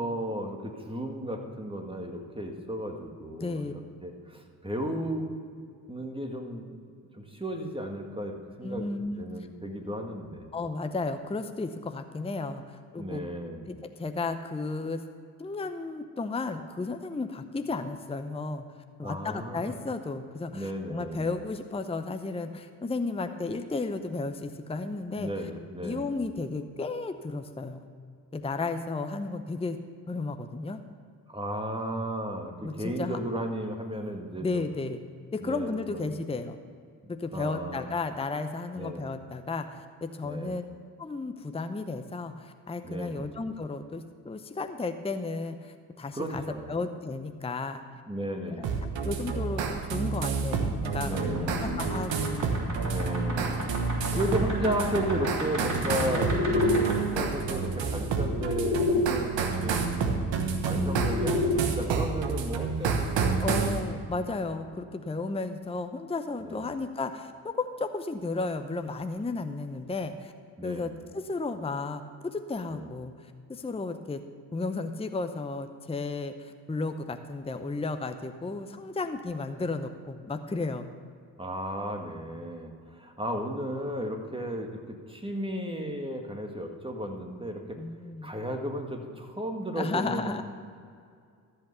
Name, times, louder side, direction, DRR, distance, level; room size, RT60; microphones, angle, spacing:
voice 1, 0.0-5.2 5.9-6.7 7.1-8.9 9.2-10.4 13.0-13.6 19.0-19.8 20.5-21.3 25.2-26.1 31.3-34.7 35.4-36.1 37.0-37.9 38.8-39.0 40.2-40.6 42.8-43.3 46.1-46.7 48.1-48.8 51.0-51.7 52.9-53.7 54.1-60.2 60.6-63.8 66.4-66.7 70.6-70.9 72.7-72.9 81.4-87.8 88.2-90.4, equal, 10° right, 3 dB, 1.9 m, -34 dB
voice 2, 3.4-3.7 8.6-9.3 10.5-13.2 13.7-15.0 15.4-18.6 19.0-25.3 25.8-27.8 28.3-29.8 30.1-30.8 32.6-33.2 34.4-35.0 35.3-36.6 37.1-40.6 41.0-46.4 46.7-47.8 48.5-51.2 51.6-52.5 60.8-61.4 63.4-70.3 70.6-74.2 74.5-80.9 87.8-88.3 89.8-90.4, left 3 dB, 15° left, 8 dB, 0.7 m, -33 dB
sound 1, 48.6-63.8, right 5 dB, 70° right, 1.2 m, -29 dB
sound 2, 51.1-59.0 60.3-61.5, left 2 dB, 40° right, 3.3 m, -31 dB
13.5 x 5.8 x 6.8 m, 2.2 s
hypercardioid pair, 45°, 45 cm